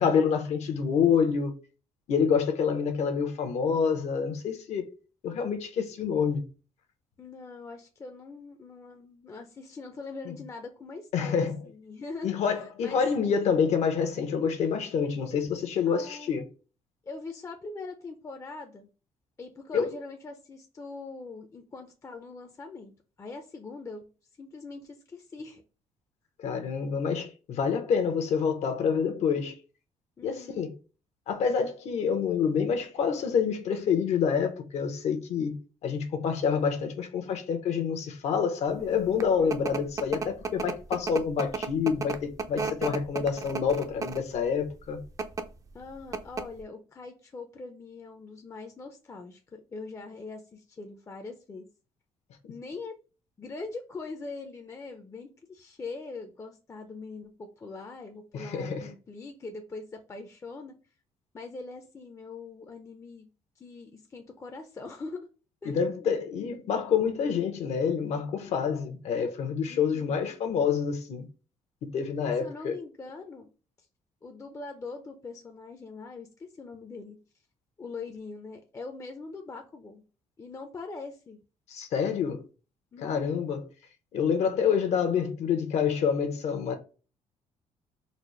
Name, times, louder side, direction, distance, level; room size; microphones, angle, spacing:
voice 1, 0.0-1.5 2.1-4.9 5.2-6.4 10.2-10.4 11.1-11.6 12.2-16.5 19.7-19.9 26.4-29.6 30.2-30.7 31.3-45.0 52.4-52.5 58.3-58.9 65.6-71.3 71.8-72.7 81.7-82.5 83.0-83.7 84.1-86.7, left 6 dB, 65° left, 0.9 m, -27 dB
voice 2, 7.2-12.3 12.8-13.0 15.8-16.3 17.0-18.9 19.4-22.9 23.2-24.1 24.4-25.6 30.2-30.6 39.4-39.9 45.7-51.7 52.5-52.9 53.4-60.7 61.3-63.3 63.6-65.3 65.6-66.1 69.7-70.4 72.2-73.5 74.2-77.2 77.8-80.0 80.4-81.4 82.9-83.4, left 3 dB, 25° left, 0.5 m, -42 dB
sound 1, 38.9-44.3 45.0-45.4 45.8-45.9 46.1-46.6, right 4 dB, 30° right, 0.5 m, -33 dB
4.1 x 2.0 x 3.1 m
cardioid pair, 110°, 12 cm